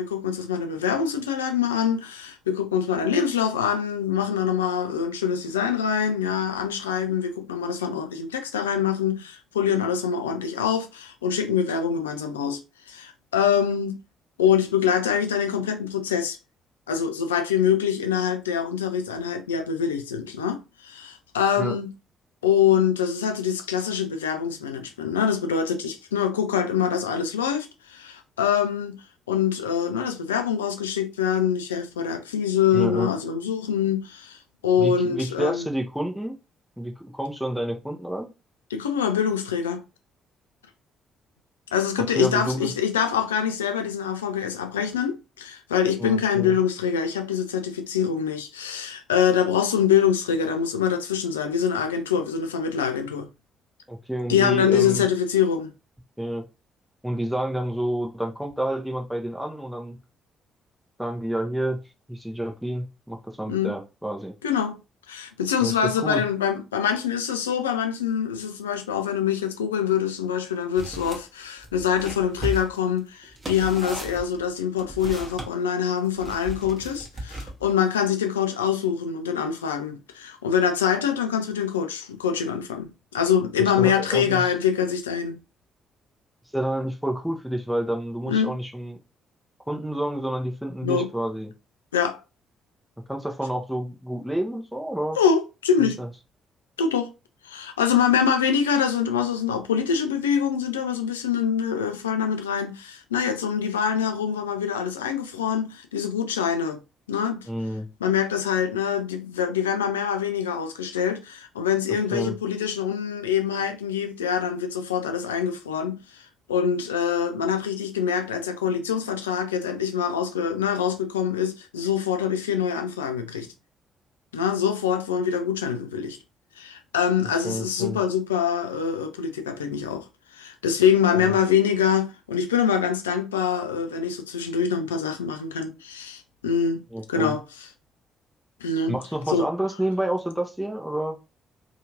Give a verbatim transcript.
Wir gucken uns jetzt mal deine Bewerbungsunterlagen mal an. Wir gucken uns mal deinen Lebenslauf an, machen da nochmal äh, ein schönes Design rein, ja, anschreiben. Wir gucken nochmal, dass wir einen ordentlichen Text da reinmachen, polieren alles nochmal ordentlich auf und schicken Bewerbung gemeinsam raus. Ähm, und ich begleite eigentlich dann den kompletten Prozess. Also so weit wie möglich innerhalb der Unterrichtseinheiten, die halt bewilligt sind. Ne? Ähm, ja. Und das ist halt so dieses klassische Bewerbungsmanagement. Ne? Das bedeutet, ich ne, gucke halt immer, dass alles läuft. Ähm, und äh, ne, dass Bewerbungen rausgeschickt werden. Ich helfe bei der Akquise, ja. ne, also beim Suchen. Und, wie wie klärst ähm, du die Kunden? Wie kommst du an deine Kunden ran? Die kommen über Bildungsträger. Also es gibt, okay, ich, darf, ich, ich darf auch gar nicht selber diesen A V G S abrechnen, weil ich bin okay. kein Bildungsträger. Ich habe diese Zertifizierung nicht. Äh, da brauchst du einen Bildungsträger, da muss immer dazwischen sein, wie so eine Agentur, wie so eine Vermittleragentur. Okay, die, die haben dann diese ähm, Zertifizierung. Okay. Und die sagen dann so, dann kommt da halt jemand bei denen an und dann sagen die ja hier, hier ist die Jacqueline, mach das mal mit mhm. der quasi. Genau. Beziehungsweise cool. bei, den, bei, bei manchen ist es so, bei manchen ist es zum Beispiel auch, wenn du mich jetzt googeln würdest zum Beispiel, dann würdest du auf eine Seite von einem Träger kommen, die haben das eher so, dass sie ein Portfolio einfach online haben von allen Coaches und man kann sich den Coach aussuchen und den anfragen. Und wenn er Zeit hat, dann kannst du mit dem Coach, Coaching anfangen. Also immer mehr Träger entwickeln sich dahin. Ist ja dann nicht voll cool für dich, weil dann du musst hm. auch nicht um Kunden sorgen, sondern die finden dich so. quasi. Ja. Dann kannst du davon auch so gut leben und so, oder? Ja, ziemlich. Doch, doch. Also mal mehr, mal weniger, da sind immer so, sind auch politische Bewegungen, sind da immer so ein bisschen, in, äh, fallen damit rein. Na, jetzt um die Wahlen herum war mal wieder alles eingefroren, diese Gutscheine. Ne? Mhm. Man merkt das halt, ne? die, die werden mal mehr, mal weniger ausgestellt. Und wenn es irgendwelche okay. politischen Unebenheiten gibt, ja, dann wird sofort alles eingefroren. Und äh, man hat richtig gemerkt, als der Koalitionsvertrag jetzt endlich mal rausge ne, rausgekommen ist, sofort habe ich vier neue Anfragen gekriegt. Na, sofort wurden wieder Gutscheine bewilligt. Ähm, also okay, es ist super, super äh, politikabhängig auch. Deswegen mal mehr, mal weniger. Und ich bin immer ganz dankbar, äh, wenn ich so zwischendurch noch ein paar Sachen machen kann. Mhm, okay. Genau. Mhm. Machst du noch was so. anderes nebenbei außer das hier? Oder?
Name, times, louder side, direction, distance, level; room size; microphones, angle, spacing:
voice 1, 0.0-14.0 14.4-16.4 16.9-21.9 22.4-29.0 29.3-35.7 38.7-39.8 41.7-53.3 54.3-55.7 63.5-63.7 64.4-64.7 65.1-85.4 88.3-88.5 90.8-91.1 91.9-92.2 95.2-96.0 96.8-97.1 97.4-106.8 107.1-107.5 108.0-123.5 124.3-126.2 126.6-130.0 130.3-136.8 137.1-137.7 138.6-139.0 139.3-139.5, left 8 dB, 85° left, 0.3 m, -24 dB
voice 2, 32.7-33.1 34.8-36.4 36.8-38.3 42.0-42.7 46.0-46.6 53.9-55.1 56.2-56.5 57.0-60.0 61.0-61.8 62.1-64.4 65.6-66.2 83.6-84.5 86.5-89.0 89.7-91.5 93.1-95.2 95.8-96.1 107.5-107.9 112.1-112.4 127.4-128.0 131.2-131.3 136.9-137.4 138.9-141.2, right 1 dB, ahead, 0.7 m, -29 dB
cardboard box, 70.7-71.2 71.6-75.5 76.2-77.7, right 1 dB, 25° right, 0.9 m, -36 dB
2.8 x 2.3 x 2.8 m
figure-of-eight pair, 45°, 0 cm